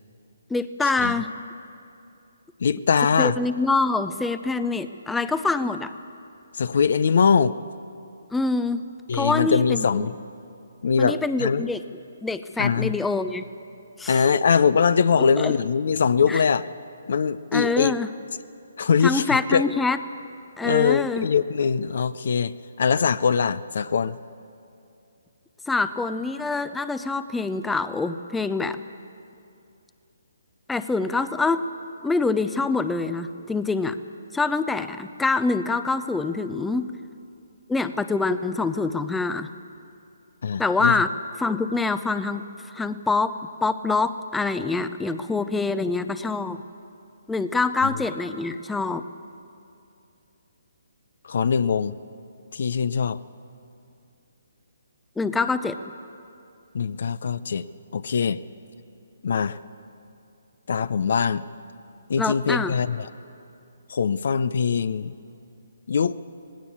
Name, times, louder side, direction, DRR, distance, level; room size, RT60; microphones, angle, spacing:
voice 1, 0.5-1.3 3.2-5.9 8.3-8.8 9.1-10.1 11.0-11.8 12.2-13.4 14.0-14.2 15.4-15.5 16.3-16.4 17.5-18.1 19.0-20.0 20.6-21.3 25.7-28.8 30.7-31.7 32.0-34.0 34.3-36.9 37.7-39.5 40.6-41.1 41.4-42.4 42.7-46.6 47.3-49.0 55.2-55.8 62.2-62.7, left 3 dB, 5° left, 12 dB, 0.5 m, -25 dB
voice 2, 2.6-3.4 6.5-7.6 9.1-10.1 10.8-11.7 12.6-13.0 14.1-16.7 17.1-18.0 18.8-19.6 20.6-24.2 40.4-41.0 47.8-47.9 51.2-52.0 52.5-53.2 56.7-57.7 57.9-58.4 59.2-59.6 60.7-61.5 62.1-63.1 63.9-65.1 65.9-66.2, left 6 dB, 60° left, 16 dB, 0.6 m, -22 dB
19.0 x 16.5 x 8.5 m, 2.6 s
figure-of-eight pair, 145°, 0 cm